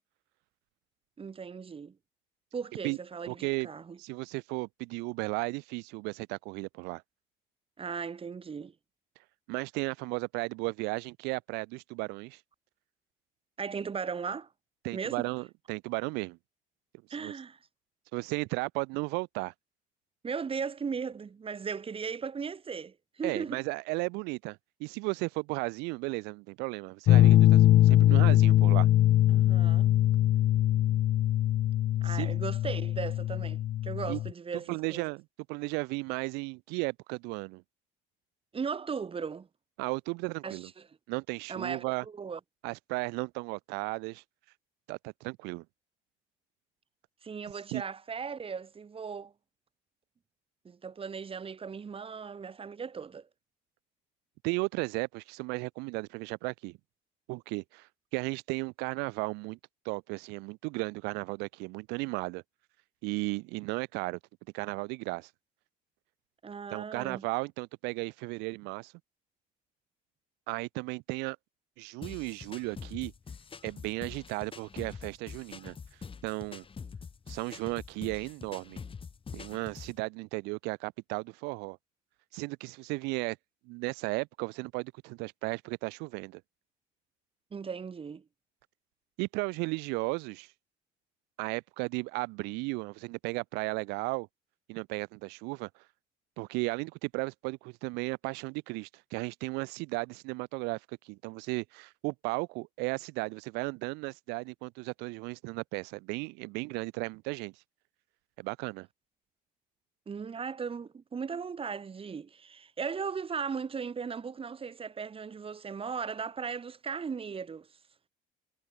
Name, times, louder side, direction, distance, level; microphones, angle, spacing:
voice 1, 1.2-2.0 2.5-4.0 7.8-8.7 13.6-14.5 14.9-15.3 17.1-17.6 20.2-23.6 29.3-29.9 32.0-35.0 38.5-39.5 40.4-40.9 41.5-42.4 47.2-49.3 50.6-53.3 66.4-67.2 87.5-88.2 110.1-117.7, right 6 dB, 35° right, 6.4 m, -37 dB
voice 2, 3.3-3.7 4.0-7.0 9.5-12.4 14.8-16.4 17.2-17.3 18.1-19.5 23.2-28.9 32.1-32.4 34.1-34.2 34.7-35.2 35.5-37.6 39.8-40.7 41.1-42.0 42.6-44.2 44.9-45.6 47.7-47.8 54.4-56.8 57.3-59.6 59.9-62.4 63.0-64.2 64.5-65.3 66.7-68.9 70.5-71.4 71.8-73.1 73.6-75.8 76.2-76.6 77.3-78.8 79.3-81.8 82.3-83.4 83.7-86.4 89.2-90.5 91.4-94.3 94.7-95.7 96.4-100.8 101.0-107.5 108.4-108.9, right 28 dB, 85° right, 2.1 m, -35 dB
sound 1, 27.1-34.3, left 13 dB, 60° left, 0.9 m, -22 dB
sound 2, 72.0-80.0, left 5 dB, 35° left, 5.2 m, -45 dB
supercardioid pair, 90°, 17 cm